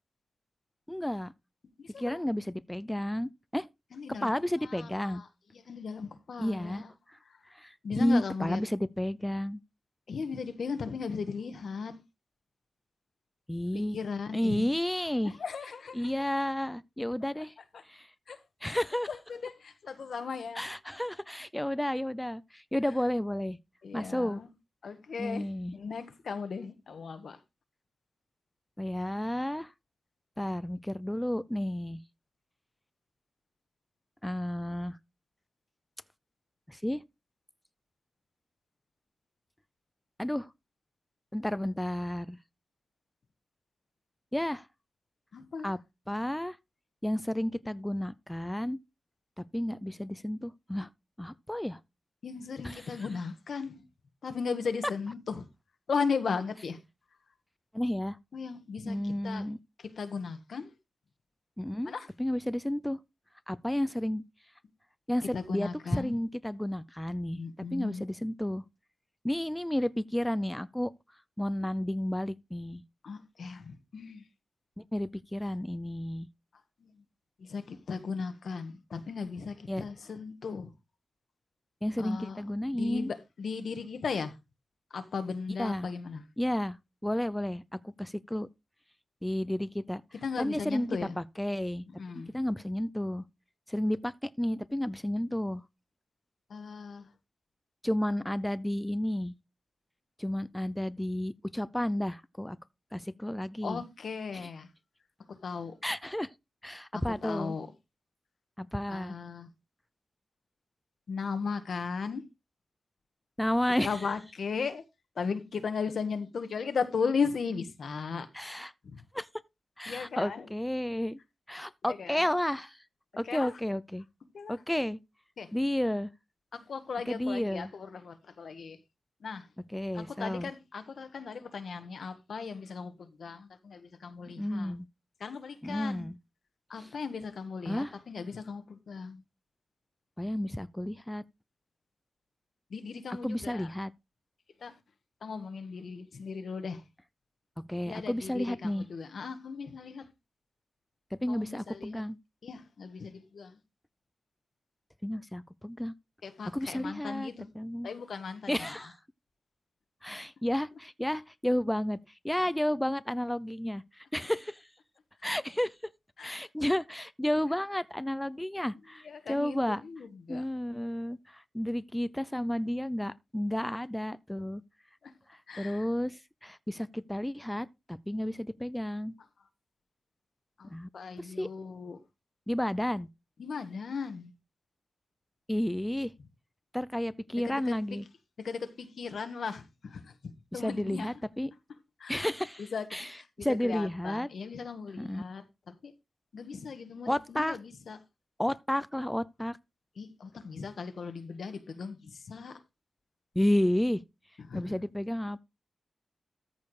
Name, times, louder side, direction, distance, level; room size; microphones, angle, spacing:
voice 1, 0.9-1.3 2.0-3.7 4.2-5.2 6.4-6.8 7.1-7.2 7.5-9.6 13.5-14.0 14.3-15.3 15.9-17.5 17.9-18.1 18.6-19.1 20.6-23.6 23.9-24.4 25.2-25.7 28.8-29.7 30.4-32.0 34.2-35.0 36.7-37.0 40.2-40.5 41.3-42.4 44.3-44.7 45.6-45.8 46.1-46.6 47.0-48.8 49.4-50.9 51.2-51.8 52.6-52.8 57.7-58.2 58.9-59.6 61.6-61.9 62.2-63.0 63.5-64.2 65.1-67.4 67.7-68.6 69.2-70.9 71.4-72.8 74.9-76.3 79.7-79.8 81.8-83.1 85.6-85.9 86.4-86.8 87.0-88.5 89.2-90.0 90.4-90.9 91.2-91.8 92.2-93.2 93.7-95.6 97.8-99.3 100.2-102.6 102.9-103.8 104.3-104.5 105.8-106.3 106.6-107.6 108.6-109.2 113.4-113.9 118.3-118.7 119.1-119.3 119.8-121.2 121.5-122.8 123.2-124.0 124.5-125.0 125.5-126.1 127.1-127.7 129.7-130.5 134.3-134.9 135.6-136.2 136.8-136.9 137.7-137.9 140.2-141.2 143.2-143.9 147.7-148.8 151.1-152.2 155.0-155.9 156.5-157.3 157.6-157.9 158.5-159.0 160.0-162.0 162.2-164.7 165.2-165.7 166.2-169.8 170.3-174.6 175.6-179.1 180.7-180.9 181.2-181.5 182.5-183.1 185.5-186.1 186.7-188.0 190.5-191.5 192.1-192.6 192.9-193.1 193.4-194.3 195.0-195.2 196.6-196.7 197.1-197.6 198.4-199.6 203.4-204.0 204.5-205.4, left 1 dB, 10° left, 0.4 m, -32 dB
voice 2, 1.8-2.2 3.9-4.3 4.6-5.3 5.5-6.9 7.2-7.4 7.8-8.6 10.1-12.0 13.7-14.7 15.2-16.1 17.7-17.8 18.3-18.8 19.1-20.7 23.8-24.5 24.8-25.5 25.7-27.4 45.3-45.7 52.2-53.8 54.2-55.5 55.9-56.8 58.3-59.5 59.8-60.7 61.8-62.1 65.3-66.2 67.4-68.0 73.0-74.2 76.8-77.0 77.4-80.7 82.0-82.5 82.8-84.4 84.9-86.2 90.2-91.2 91.9-92.3 96.5-97.1 103.6-104.7 105.3-105.8 106.9-107.7 108.9-109.5 111.1-112.2 113.8-114.8 115.1-118.3 118.8-119.0 119.9-120.5 121.9-122.2 123.2-123.5 124.3-124.5 125.4-125.5 126.5-128.8 129.2-129.5 129.9-134.7 135.2-136.1 136.7-139.2 142.7-143.7 144.6-144.7 145.2-146.8 147.8-150.0 151.3-152.0 152.4-153.6 156.2-157.5 157.8-158.9 166.2-166.4 169.0-170.5 175.0-175.1 175.5-175.9 180.6-182.0 183.4-184.3 187.4-188.0 188.4-191.1 192.0-192.3 192.6-192.8 193.2-195.9 196.3-198.0 200.0-202.6 204.5-204.8, left 5 dB, 85° left, 1.4 m, -37 dB
13.5 x 4.6 x 4.8 m
wide cardioid pair, 100°, 0 cm